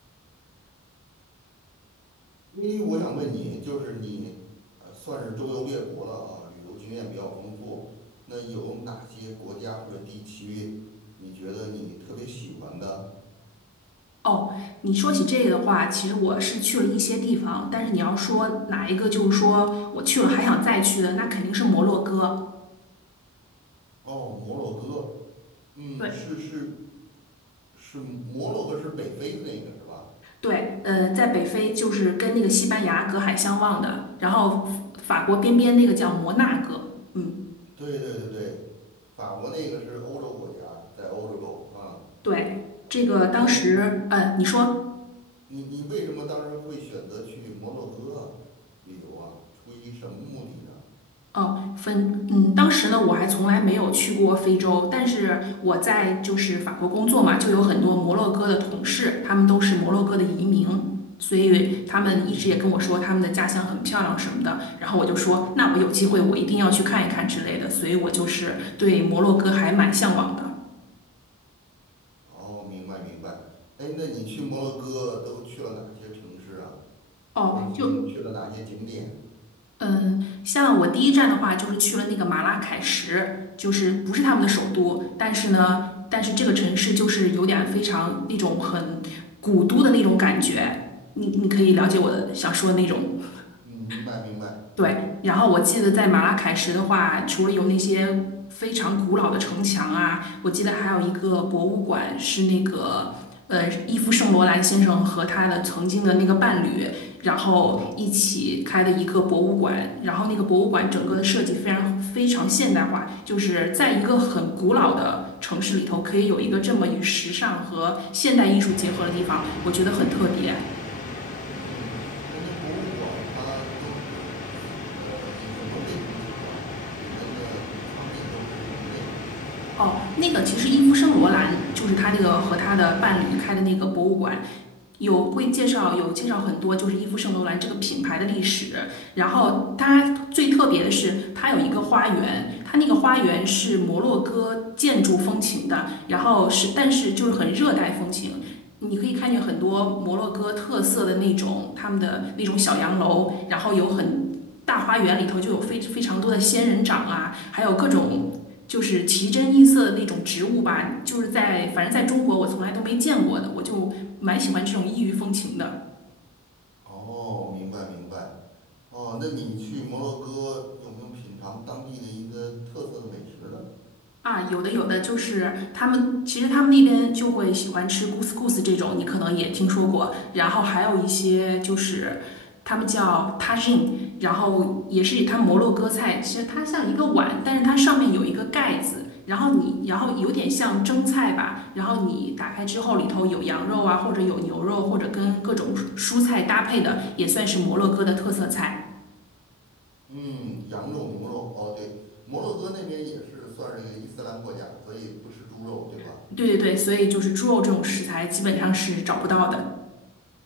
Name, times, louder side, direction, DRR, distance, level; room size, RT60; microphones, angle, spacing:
voice 1, 2.5-4.4 4.8-7.8 8.3-10.8 11.2-13.1 24.0-25.1 25.7-26.7 27.7-30.1 37.8-38.6 39.2-42.0 43.3-43.7 45.5-48.3 48.8-50.8 62.2-62.5 72.3-73.5 73.8-76.7 77.5-79.2 93.6-95.0 121.5-122.0 122.3-129.4 166.8-168.4 168.9-173.7 200.1-202.0 202.3-206.2, right 1 dB, 75° right, -2 dB, 3.0 m, -34 dB
voice 2, 14.2-22.4 26.0-26.2 30.4-34.8 35.0-36.9 37.1-37.4 42.2-42.6 42.9-44.9 51.3-60.9 61.2-70.5 77.3-77.9 79.8-90.8 91.1-93.4 93.9-94.0 94.8-98.3 98.5-103.2 103.5-120.6 129.8-134.6 135.0-148.5 148.8-154.2 154.7-158.3 158.7-165.8 174.2-198.8 206.3-209.7, left 2 dB, 75° left, 3 dB, 1.4 m, -21 dB
sound 1, 118.7-133.5, left 2 dB, 35° left, 0.9 m, -34 dB
17.0 x 7.1 x 2.4 m, 0.99 s
head